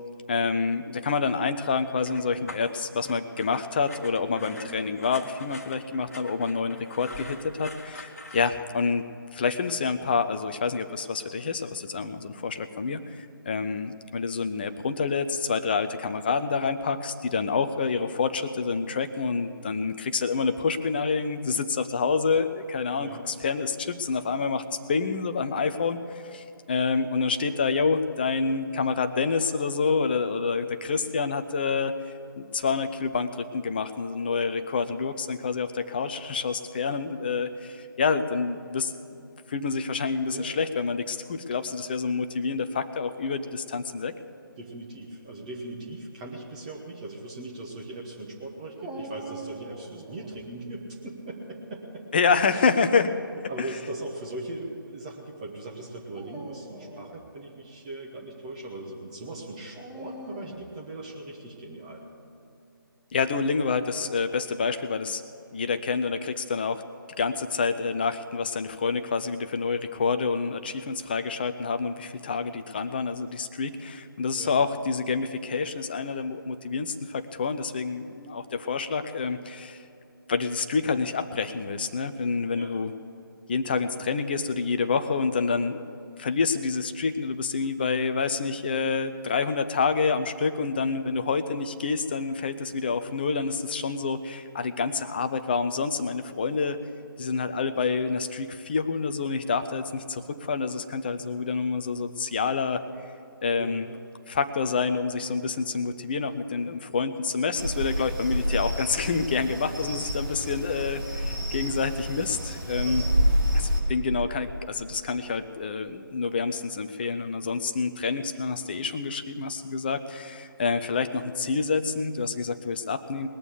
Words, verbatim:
ähm, da kann man dann eintragen quasi in solchen Apps, was man gemacht hat oder ob man beim Training war, wie viel man vielleicht gemacht hat, ob man einen neuen Rekord gehittet hat. Ja, und vielleicht findest du ja ein paar, also ich weiß nicht, ob das was für dich ist, aber das ist jetzt einfach mal so ein Vorschlag von mir. Ähm, wenn du so eine App runterlädst, zwei, drei alte Kameraden da reinpackst, die dann auch äh, ihre Fortschritte dann tracken und dann kriegst du halt immer eine Push-Benachrichtigung, du sitzt auf zu Hause, keine Ahnung, guckst fern des Chips und auf einmal macht es Bing so beim iPhone ähm, und dann steht da, yo, dein Kamerad Dennis oder so oder, oder der Christian hat äh, zweihundert Kilo Bankdrücken gemacht und so ein neuer Rekord und du hockst dann quasi auf der Couch, schaust fern und äh, ja, dann bist fühlt man sich wahrscheinlich ein bisschen schlecht, wenn man nichts tut. Glaubst du, das wäre so ein motivierender Faktor auch über die Distanz hinweg? Definitiv. Also definitiv kannte ich bisher auch nicht. Also ich wusste nicht, dass es solche Apps für den Sportbereich gibt. Ich weiß, dass es solche Apps fürs Biertrinken gibt. Ja. Aber dass es das auch für solche Sachen gibt, weil du sagtest gerade, Duolingo ist eine Sprache, wenn ich mich äh, gar nicht täusche, aber also, wenn es sowas für den Sportbereich gibt, dann wäre das schon richtig genial. Ja, Duolingo war halt das äh, beste Beispiel, weil das jeder kennt und da kriegst du dann auch die ganze Zeit äh, Nachrichten, was deine Freunde quasi wieder für neue Rekorde und Achievements freigeschalten haben und wie viele Tage die dran waren, also die Streak. Und das ist so auch, diese Gamification ist einer der motivierendsten Faktoren, deswegen auch der Vorschlag, ähm, weil du die Streak halt nicht abbrechen willst. Ne? Wenn, wenn du jeden Tag ins Training gehst oder jede Woche und dann, dann verlierst du diese Streak und du bist irgendwie bei, weiß nicht, äh, dreihundert Tage am Stück und dann, wenn du heute nicht gehst, dann fällt das wieder auf Null, dann ist es schon so, ah, die ganze Arbeit war umsonst und meine Freunde, die sind halt alle bei einer Streak vierhundert so und ich darf da jetzt nicht zurückfallen, also es könnte halt so wieder nochmal so sozialer ähm, Faktor sein, um sich so ein bisschen zu motivieren, auch mit den Freunden zu messen. Das wird ja, glaube ich, beim Militär auch ganz gern gemacht, dass man sich da ein bisschen äh, gegenseitig misst. Ähm, Genau, kann ich, also das kann ich halt äh, nur wärmstens empfehlen. Und ansonsten, Trainingsplan hast du eh schon geschrieben, hast du gesagt. Äh, vielleicht noch ein Ziel setzen. Du hast gesagt, du willst abnehmen.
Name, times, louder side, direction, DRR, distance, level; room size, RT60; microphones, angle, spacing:
voice 1, 0.3-9.1 9.3-38.9 39.5-44.1 52.1-53.1 63.1-65.2 65.5-66.8 67.2-79.8 80.3-82.9 83.5-85.8 86.2-96.8 97.2-102.8 103.4-103.9 104.3-113.0 113.5-123.3, left 5 dB, 25° left, 10 dB, 0.6 m, -28 dB
sound 1, 2.0-8.5, left 2 dB, 40° left, 1.4 m, -44 dB
voice 2, 23.0-23.3 40.3-40.6 44.6-52.1 52.5-52.6 53.5-62.0 74.4-74.6 82.5-82.7 103.5-104.0 112.8-113.3, right 2 dB, 20° right, -2 dB, 1.3 m, -39 dB
Dog, 48.8-50.4 52.5-53.0 53.8-53.9 56.0-57.3 59.7-60.7, right 1 dB, 5° right, 0.8 m, -42 dB
sound 2, 107.6-113.8, equal, 70° right, 3.3 m, -28 dB
20.0 x 7.0 x 8.4 m, 2.8 s
figure-of-eight pair, 150°, 12 cm